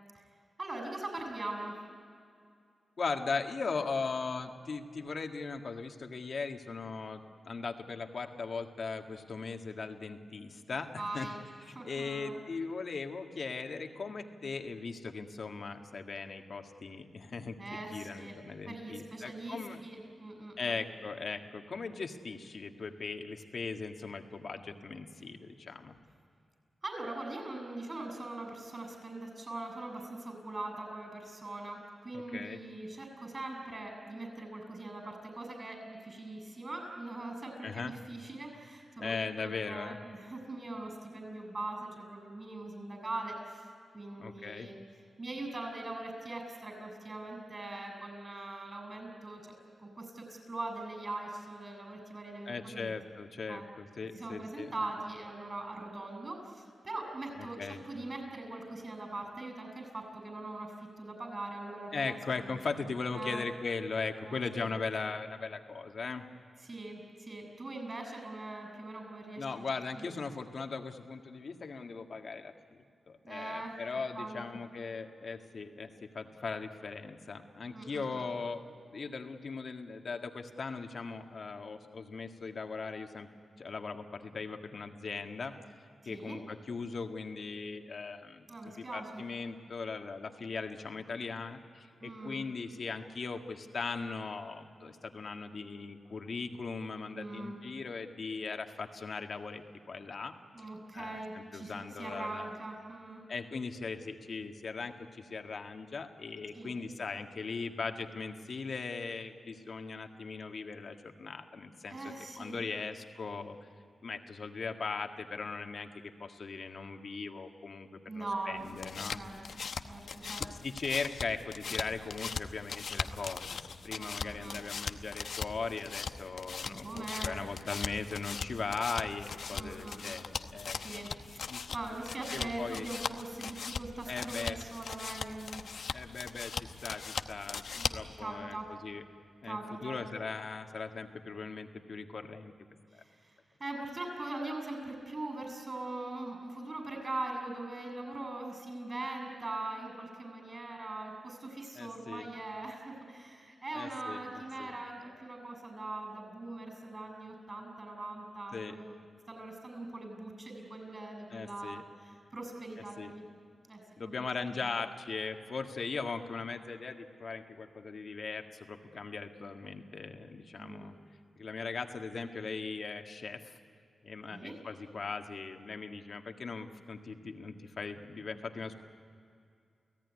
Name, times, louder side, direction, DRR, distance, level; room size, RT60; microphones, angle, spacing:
voice 1, 0.6-1.8 11.0-11.4 11.8-12.4 17.6-18.4 18.7-20.7 26.8-43.7 43.9-44.8 45.2-52.9 53.5-53.7 54.1-62.9 63.1-63.4 64.2-64.7 66.6-69.7 70.0-70.1 73.2-73.8 74.2-74.4 77.7-78.2 86.0-86.4 88.5-89.2 92.0-92.4 97.1-97.6 100.5-103.2 106.5-106.7 111.9-112.6 118.1-118.7 119.1-120.4 123.9-124.6 126.7-127.5 129.5-130.2 130.8-131.1 131.4-135.6 137.8-137.9 138.2-138.7 139.4-140.0 142.9-163.2 163.7-164.1 164.6-164.8 170.6-170.9 174.3-174.5, right 2 dB, 35° right, 4 dB, 7.2 m, -42 dB
voice 2, 3.0-19.9 20.6-26.0 32.1-32.6 37.6-37.9 39.0-40.0 44.2-44.7 52.5-54.7 57.4-57.8 61.9-66.3 69.4-72.5 73.1-83.3 83.6-85.5 86.1-102.6 103.3-113.7 114.0-119.2 120.4-131.0 131.5-131.7 132.3-132.9 134.1-134.6 135.9-137.6 137.9-139.0 139.4-142.5 142.9-143.0 151.8-152.3 153.7-154.7 158.5-158.8 161.3-161.8 163.0-163.1 164.0-171.0 171.4-173.6 174.0-178.8, left 4 dB, 60° left, 4 dB, 1.8 m, -39 dB
sound 1, 118.6-138.2, left 5 dB, 75° left, 0.9 m, -40 dB
29.0 x 17.0 x 9.8 m, 2.4 s
wide cardioid pair, 85°, 0 cm